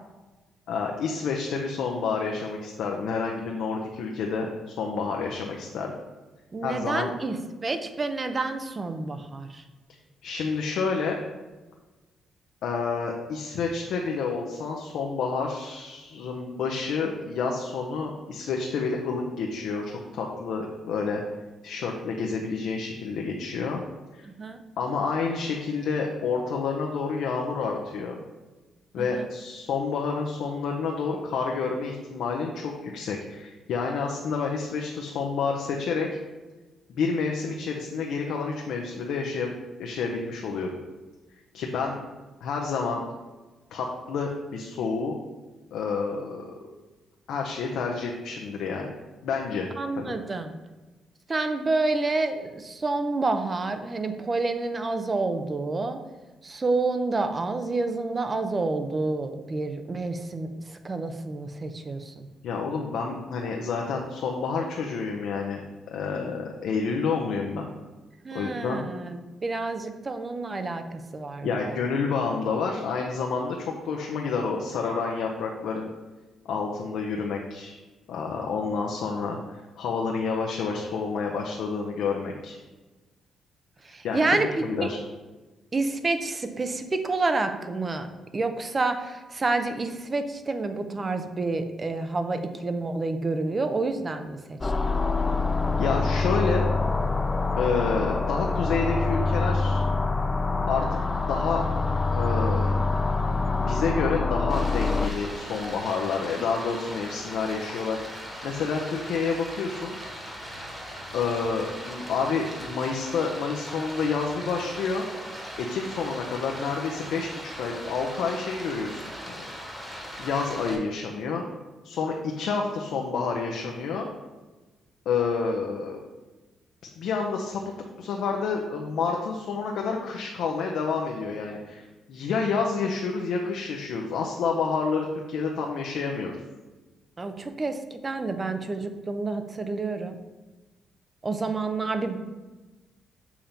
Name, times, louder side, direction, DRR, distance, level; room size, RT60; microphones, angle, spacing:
voice 1, 0.7-5.9 6.6-7.1 10.2-11.2 12.6-21.2 21.6-23.8 24.1-24.3 24.8-28.2 28.9-36.1 36.9-39.5 39.8-40.7 41.5-42.0 42.4-43.0 43.7-45.2 45.7-46.5 47.3-48.9 49.2-49.7 50.0-50.2 51.3-51.5 62.4-65.6 65.9-67.7 68.3-68.8 71.4-75.9 76.5-77.8 78.1-82.6 84.0-85.0 95.8-96.7 97.6-99.8 100.7-100.8 101.1-101.6 102.1-102.7 103.5-110.0 111.1-115.1 115.6-119.4 120.2-121.4 121.8-124.1 125.1-126.0 127.0-127.6 128.0-136.4, left 5 dB, 75° left, 1 dB, 0.6 m, -29 dB
voice 2, 6.5-7.4 7.6-9.6 24.2-24.6 29.0-29.3 49.8-50.6 51.3-56.0 56.4-62.3 68.2-71.8 83.8-84.5 84.8-84.9 85.7-88.1 88.3-94.9 137.2-140.1 141.2-142.2, right 3 dB, 30° right, 8 dB, 0.6 m, -29 dB
sound 1, 94.6-105.1, left 3 dB, 25° left, 0.4 m, -25 dB
Stream, 104.5-120.8, equal, 10° right, 1.6 m, -39 dB
7.1 x 2.9 x 5.1 m, 1.2 s
cardioid pair, 90°, 0 cm